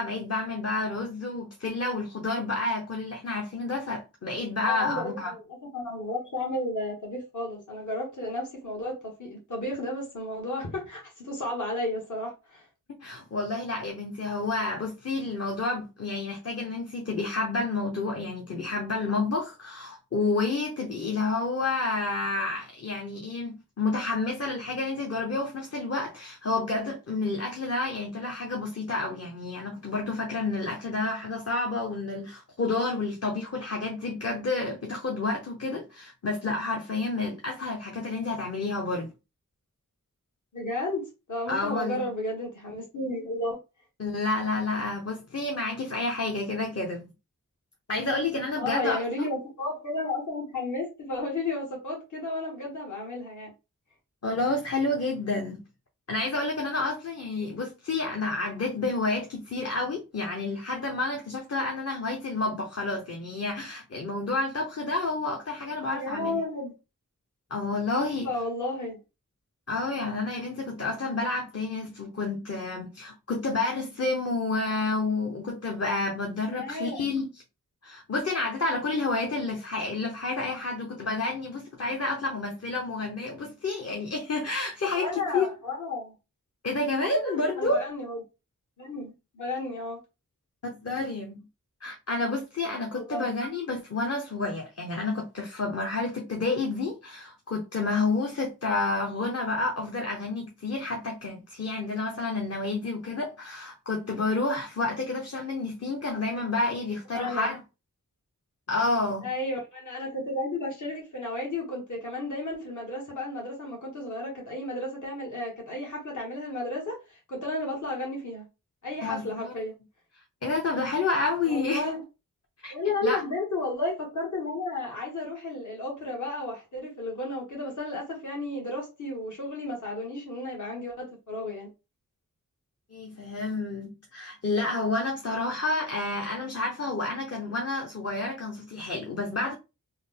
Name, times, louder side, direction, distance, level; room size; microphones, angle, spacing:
voice 1, 0.0-5.3 12.9-39.1 41.5-42.1 44.0-47.1 47.9-49.3 54.2-55.6 56.1-66.4 67.5-68.3 69.7-77.3 77.8-85.5 86.6-87.9 90.6-91.4 91.8-107.6 108.7-109.3 119.0-119.6 120.4-121.9 122.6-122.7 123.0-123.2 132.9-139.5, left 3 dB, 50° left, 0.9 m, -30 dB
voice 2, 4.6-12.6 40.5-41.0 41.3-43.6 48.6-53.5 65.9-66.8 68.0-69.0 76.5-77.0 84.9-86.1 87.2-88.2 88.8-90.0 93.1-93.4 107.1-107.5 109.2-118.4 118.8-119.7 121.4-122.0 122.7-131.7, left 2 dB, 65° left, 1.5 m, -33 dB
3.6 x 2.2 x 3.8 m
cardioid pair, 40°, 32 cm